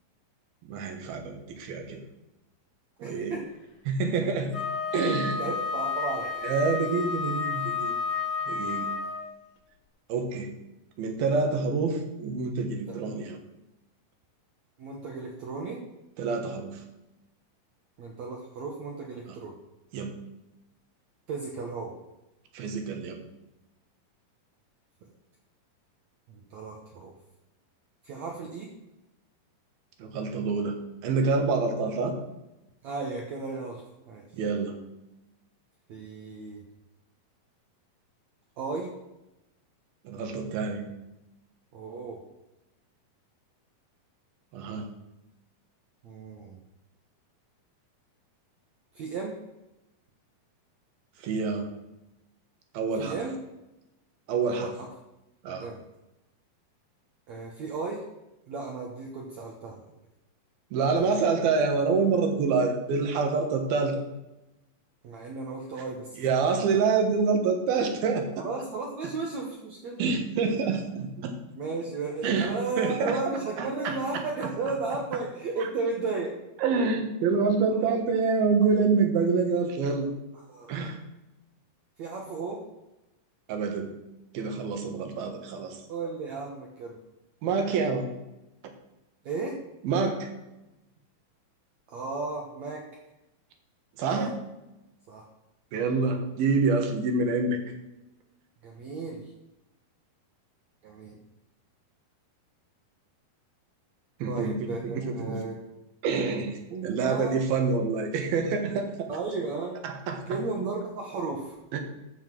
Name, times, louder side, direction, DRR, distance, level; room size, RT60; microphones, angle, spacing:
voice 1, 0.6-2.0 3.0-3.4 3.9-4.5 4.9-5.4 6.4-7.9 8.5-8.9 10.1-10.5 11.0-13.4 16.2-16.8 19.9-20.1 22.5-23.2 30.0-30.8 31.0-32.2 34.3-34.8 40.1-40.9 44.5-44.9 51.2-51.7 52.8-53.2 54.3-54.7 55.4-55.7 60.7-64.0 66.2-68.5 70.0-71.3 72.2-73.2 73.6-74.0 74.4-74.5 75.6-75.7 76.6-80.1 80.7-81.0 83.5-83.9 84.3-85.8 87.4-88.1 89.8-90.3 94.0-94.3 95.7-97.6 104.2-105.4 106.0-109.1 109.8-110.2 111.7-111.8, right 4 dB, 85° right, 5 dB, 3.3 m, -27 dB
voice 2, 3.0-3.4 5.3-6.3 12.9-13.2 14.8-15.8 18.0-19.5 21.3-21.9 26.3-27.1 28.0-28.7 32.8-33.8 34.1-34.2 35.9-36.6 38.6-38.9 41.7-42.2 46.0-46.6 49.0-49.4 53.0-53.3 54.5-54.9 55.6-55.8 57.3-58.0 58.5-59.8 65.0-66.4 68.4-70.0 71.5-76.3 77.8-77.9 80.5-80.9 82.0-82.6 85.9-87.0 89.2-89.6 91.9-92.8 94.1-94.3 95.1-95.2 98.6-99.3 100.8-101.2 104.3-105.6 106.7-107.4 109.1-109.8 110.3-111.6, right 4 dB, 60° right, -1 dB, 2.3 m, -34 dB
Wind instrument woodwind instrument, 4.5-9.4, left 5 dB, 55° left, 2.2 m, -31 dB
13.5 x 5.8 x 6.1 m, 0.97 s
omnidirectional pair, 4.2 m